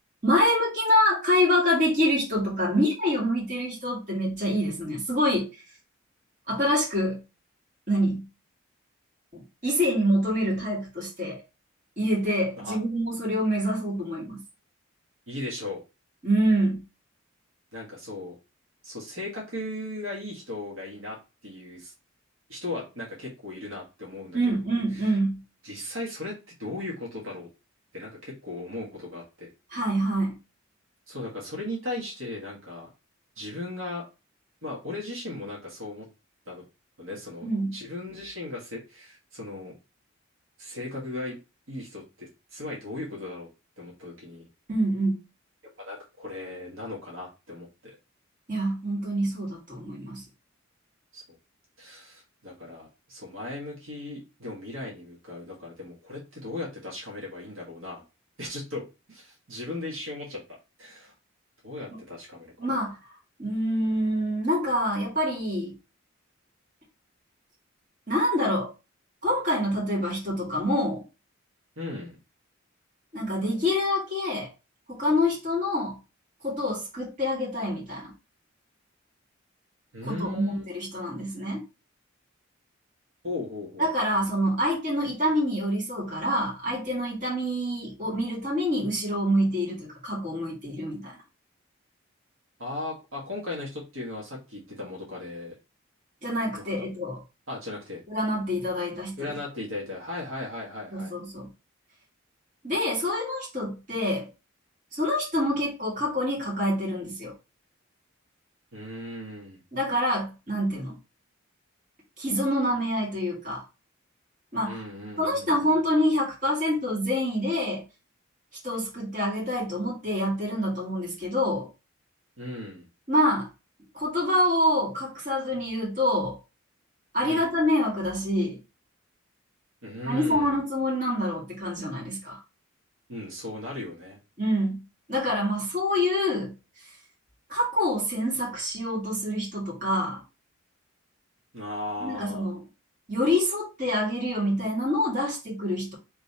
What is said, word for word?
前向きな会話ができる人とか、未来を向いてる人ってめっちゃいいですね。すごい、新しく、何異性に求めるタイプとして入れて、自あ、分もそれを目指そうと思います。いいでしょうん。う。なんかそう、そう、性格がいい人がいいなっていう人はなんか結構いるなって思うんだうんうけど、ん実際それってどういうことだろうってなんか結構思うことがあって、はいはい。そう、だからそれに対してなんか自分が、まあ俺自身もなんかそう思ったのね、そのうん。自分自身がせ、その性格がいい人ってつまりどういうことだろうって思った時に、うんうん。やっぱなんかこれなのかなって思って、いや、本当にそうだと思います。そう。だからそう前向きでも未来に向かう、だからでもこれってどうやって確かめればいいんだろうなってちょっと自分で一瞬思っちゃった。どうやって確かめるかな。まあ、うーん、なんか、やっぱり、なんだろう。今回の例えば人とかも、うん。なんかできるだけ他の人のことを救ってあげたいみたいなうーことを思ってん。る人なんですね。ほうほうほだから、その相手の痛みに寄り添うから、相手の痛みを見るために後ろを向いているというか、過去を向いているみたいな。う。あーあ、今回の人っていうのはさっき言ってた元彼じゃなくて、えのか。っと、あ、じゃなくて、占っていただいた人です。占っていただいた。はいはいはいはいそうはい。そうそう。で、そういう人って、その人も結構過去に抱えてるんですよ。うーん。だから、なんていうの、傷の舐め合いというか、まあ、うんうんうこの人はん。本当にひゃくパーセント善意で人を救ってあげたいと思ってやってるんだと思うんですけど、うん。まあ、言葉を隠さずに言うと、ありがうん。た迷惑だし、う何様のん。つもりなんだろうって感じじゃないですか。うん、そうなるよね。うん。だからまあそういう過去を詮索しようとする人とか、なんかそああ。の、寄り添ってあげるよみたいなのを出してくる人。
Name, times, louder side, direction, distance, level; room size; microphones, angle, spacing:
voice 1, 0.2-5.5 6.5-7.2 7.9-8.3 9.3-11.4 12.0-14.4 16.2-16.8 24.3-25.4 29.7-30.4 37.4-37.8 44.7-45.2 48.5-50.2 61.9-62.0 62.6-63.0 63.4-65.7 68.1-68.7 69.2-71.0 73.1-74.5 74.9-76.0 76.4-78.1 80.1-81.6 83.8-91.2 96.2-97.2 98.1-99.2 100.9-101.5 102.6-104.3 104.9-107.3 109.7-111.0 112.2-113.6 114.5-114.8 115.2-117.8 118.6-121.7 123.1-123.5 123.9-126.4 127.1-128.6 130.1-132.4 134.4-134.8 135.1-136.5 137.5-140.2 142.0-142.6 143.1-146.0, equal, 40° right, 2.1 m, -26 dB
voice 2, 15.3-15.8 17.7-18.3 18.8-21.9 22.5-24.6 24.9-25.1 25.6-27.5 27.9-29.5 31.1-32.9 33.3-34.1 34.6-36.1 36.4-36.6 37.0-39.7 40.6-41.4 41.7-43.5 43.8-44.5 45.8-48.0 51.1-51.2 51.8-58.0 58.4-60.4 60.8-61.1 61.6-62.5 71.8-72.2 79.9-80.6 83.2-83.9 92.6-95.5 96.5-96.9 97.5-98.0 99.2-101.1 108.7-109.6 114.6-115.7 122.4-122.9 127.2-127.5 129.8-130.6 133.1-134.2 141.5-142.5, left 2 dB, 80° right, 1.5 m, -37 dB
3.4 x 3.3 x 4.2 m
head